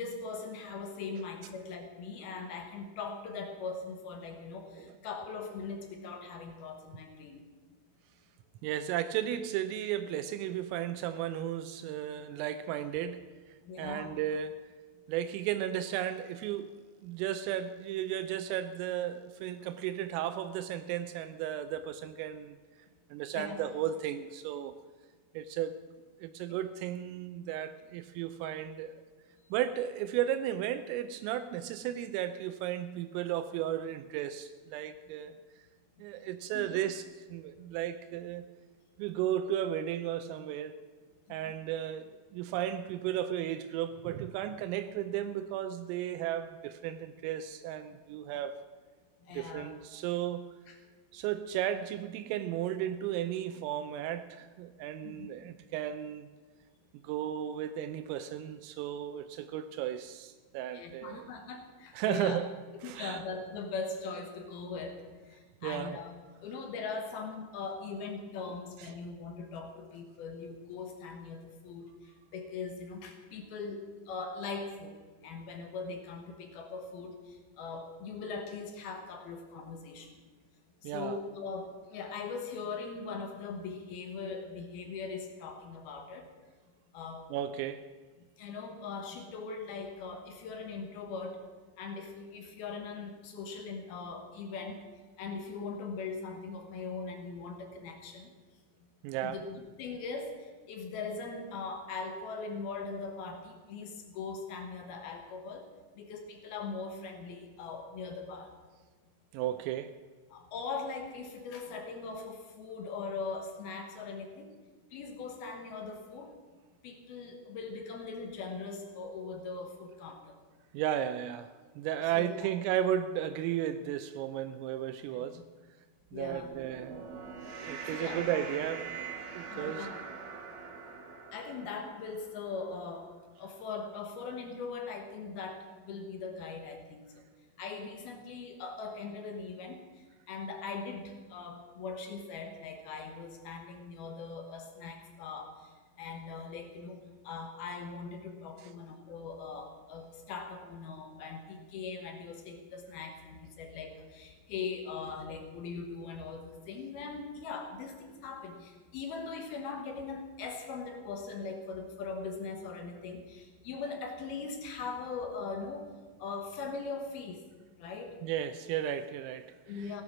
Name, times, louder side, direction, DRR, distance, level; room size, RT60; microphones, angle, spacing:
voice 1, 0.0-7.4 13.6-14.1 23.3-23.6 35.3-35.4 36.5-36.8 49.2-49.7 50.7-50.8 55.0-55.3 60.7-62.4 62.8-65.0 65.3-66.1 66.4-71.9 72.3-74.9 75.2-80.2 80.8-86.3 86.9-87.2 88.4-91.4 91.8-94.8 95.2-98.3 99.2-105.7 106.0-108.5 110.3-114.5 114.9-116.3 116.8-120.4 121.8-122.4 125.1-125.4 126.1-126.5 127.6-128.5 129.5-130.0 131.3-133.1 133.4-137.0 137.6-145.7 146.0-147.0 147.2-165.9 166.2-167.4 167.8-168.2 169.7-170.0, left 4 dB, 65° left, 5 dB, 2.6 m, -40 dB
voice 2, 8.6-13.2 13.8-14.6 15.1-16.7 17.0-22.6 23.1-24.7 25.3-25.8 26.2-29.0 29.5-35.4 36.0-38.5 39.0-40.8 41.3-48.6 49.3-50.4 51.1-56.3 57.0-61.3 61.9-62.5 62.8-63.2 65.6-66.0 68.8-68.9 80.8-81.2 87.3-87.9 99.0-99.4 109.3-110.0 120.7-125.5 126.1-127.0 127.6-129.0 129.4-129.9 168.2-169.5 169.8-170.0, right 11 dB, 85° right, 10 dB, 3.2 m, -34 dB
sound 1, 126.2-132.7, right 6 dB, 65° right, 3.8 m, -43 dB
16.5 x 12.0 x 6.1 m, 1.4 s
omnidirectional pair, 5.9 m